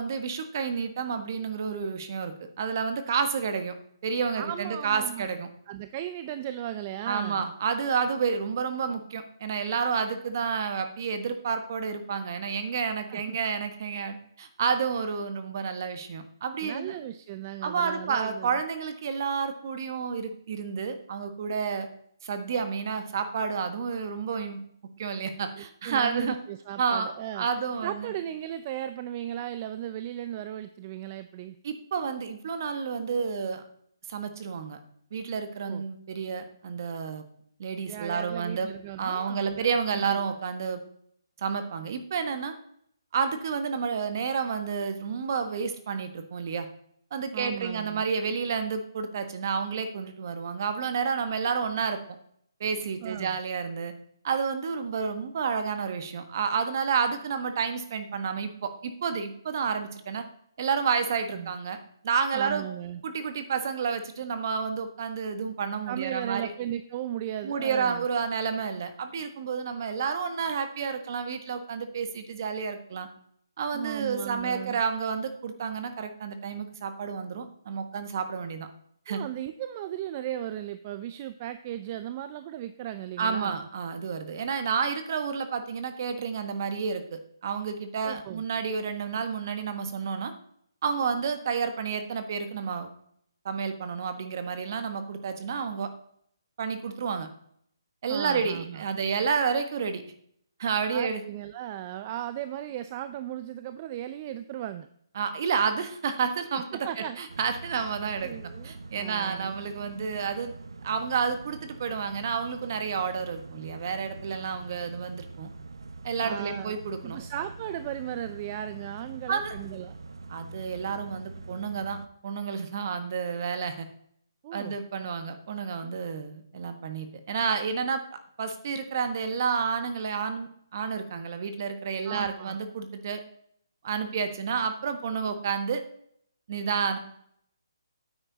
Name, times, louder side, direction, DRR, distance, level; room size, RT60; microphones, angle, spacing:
voice 1, 0.0-3.7 4.0-5.5 7.0-16.9 17.6-21.9 22.2-24.6 25.0-26.4 26.8-28.1 31.6-33.6 34.1-34.8 35.1-37.2 37.6-38.7 39.0-40.8 41.4-42.5 43.1-46.7 47.1-52.0 52.6-53.9 54.2-60.2 60.6-61.8 62.0-62.7 63.0-66.5 67.4-73.1 73.6-78.7 79.1-79.2 83.2-90.3 90.8-92.9 93.4-95.9 96.6-97.3 98.0-100.0 100.6-101.2 105.1-106.9 107.2-108.4 108.6-110.5 110.8-115.5 116.0-117.2 119.3-119.5 120.3-122.0 122.2-123.9 124.5-133.2 133.8-135.8 136.5-137.0, right 6 dB, 45° right, 8 dB, 1.3 m, -30 dB
voice 2, 4.4-5.3 5.7-7.5 13.1-13.4 16.6-18.6 25.6-31.6 35.7-35.8 37.9-40.3 47.3-48.0 53.0-53.4 61.3-61.5 62.3-63.0 65.9-68.0 73.7-74.8 79.1-83.6 88.0-88.4 98.1-98.8 100.9-104.9 106.7-107.2 107.7-107.8 108.2-109.5 116.2-120.0 124.4-124.8 132.0-132.6, right 12 dB, 30° right, 12 dB, 0.4 m, -36 dB
sound 1, 107.3-122.1, right 3 dB, 80° right, 0.7 m, -44 dB
9.2 x 8.9 x 4.0 m, 0.67 s
hypercardioid pair, 155°, 2 cm